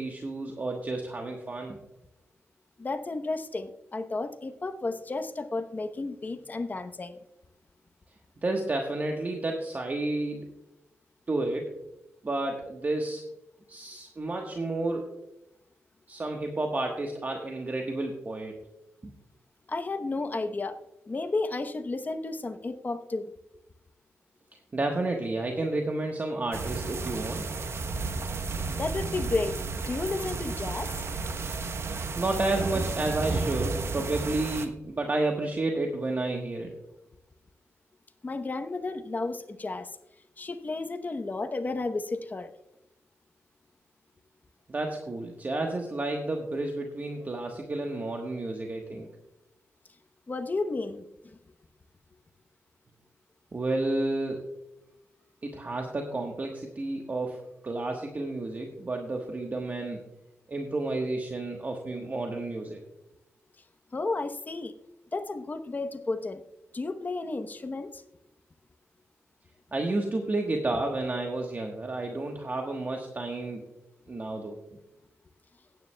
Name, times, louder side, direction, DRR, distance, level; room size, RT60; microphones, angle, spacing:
voice 1, 0.0-1.8 8.4-10.5 11.3-11.8 12.2-13.2 13.7-15.1 16.1-18.6 24.7-27.4 32.2-36.7 44.7-49.1 53.5-54.4 55.4-60.0 60.5-62.8 69.7-73.6 74.1-74.6, right 2 dB, 35° right, 2 dB, 1.2 m, -31 dB
voice 2, 2.8-7.2 19.7-20.8 21.1-23.3 28.8-30.9 38.2-39.9 40.4-42.5 50.3-51.4 63.9-64.7 65.1-66.4 66.7-68.0, left 3 dB, 35° left, 7 dB, 0.9 m, -32 dB
sound 1, 26.5-34.7, right 4 dB, 55° right, 0.9 m, -32 dB
17.0 x 9.3 x 2.2 m, 0.89 s
cardioid pair, 85°, 5 cm